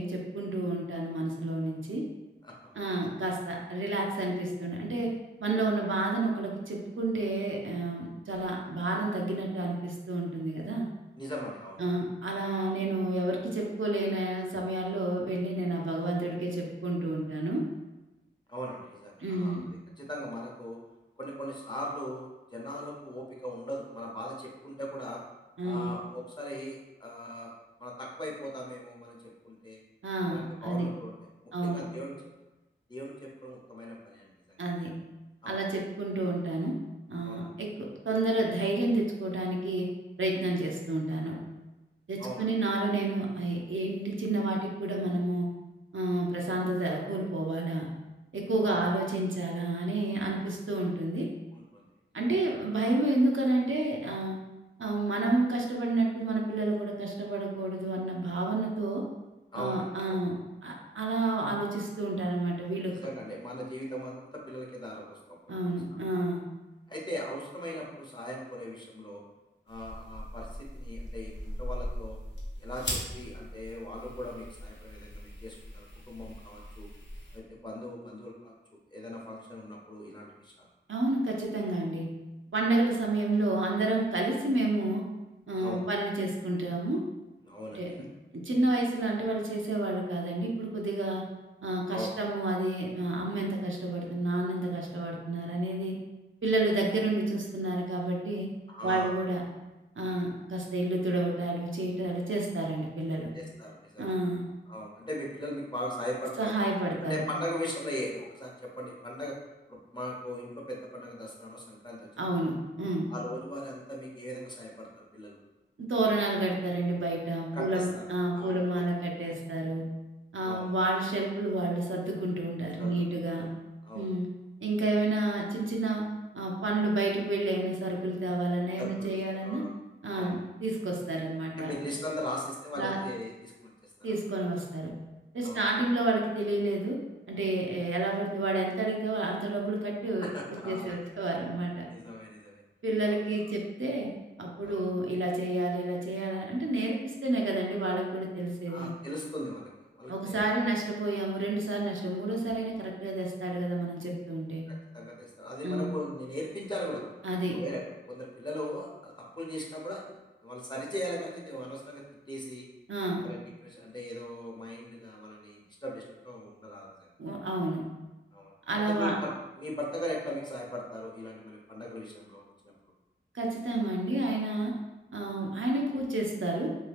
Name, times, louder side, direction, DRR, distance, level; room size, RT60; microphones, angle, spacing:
voice 1, 0.0-2.0 2.8-5.1 5.4-10.8 11.8-17.6 19.2-19.6 25.6-25.9 30.0-30.9 31.5-31.8 34.6-34.9 35.5-36.7 37.1-39.9 40.2-41.4 42.1-45.5 45.9-47.9 48.3-51.3 52.1-54.4 54.8-59.0 59.6-60.3 60.6-63.0 65.5-66.4 80.9-82.1 82.5-85.0 85.5-87.0 87.7-87.9 88.3-91.2 91.6-96.0 96.4-98.5 98.8-99.4 100.0-103.3 104.0-104.4 106.4-107.2 112.2-113.1 115.8-119.8 120.3-123.4 123.9-124.3 124.6-126.0 126.3-129.6 130.0-131.7 132.8-133.0 134.0-134.9 135.3-137.0 137.3-140.3 140.7-141.8 142.8-144.1 144.4-148.9 150.1-154.7 155.6-155.9 157.2-157.6 162.9-163.2 167.2-167.8 168.7-169.1 173.3-174.7 175.1-176.7, right 2 dB, 85° right, -1 dB, 0.6 m, -30 dB
voice 2, 2.4-2.8 11.2-11.8 18.5-19.5 20.0-20.8 21.2-25.2 25.6-27.5 27.8-29.2 29.4-29.8 30.3-31.1 31.4-32.1 32.9-34.6 35.4-35.6 37.2-37.5 42.2-42.5 48.6-48.9 51.5-51.9 59.5-60.2 62.9-65.8 66.9-69.2 69.7-70.5 70.7-72.2 72.6-76.9 77.3-78.5 78.9-80.7 85.6-85.8 87.4-88.1 91.9-92.1 98.7-99.1 103.3-104.2 104.7-106.5 107.0-109.4 109.7-112.5 113.1-115.4 117.5-118.6 120.4-120.7 122.8-122.9 123.3-123.5 123.8-124.1 128.8-129.7 130.1-130.4 131.6-134.2 135.4-135.8 140.2-141.0 141.8-142.6 143.0-143.5 144.6-144.8 148.7-150.5 154.7-157.0 157.5-157.8 158.1-162.7 163.2-167.1 168.3-168.5 168.9-169.3 169.6-172.7, equal, 25° left, -2 dB, 0.7 m, -39 dB
sound 1, 69.7-77.4, equal, 65° left, 0.8 m, -40 dB
2.7 x 2.7 x 3.3 m, 1.1 s
wide cardioid pair, 60°, 20 cm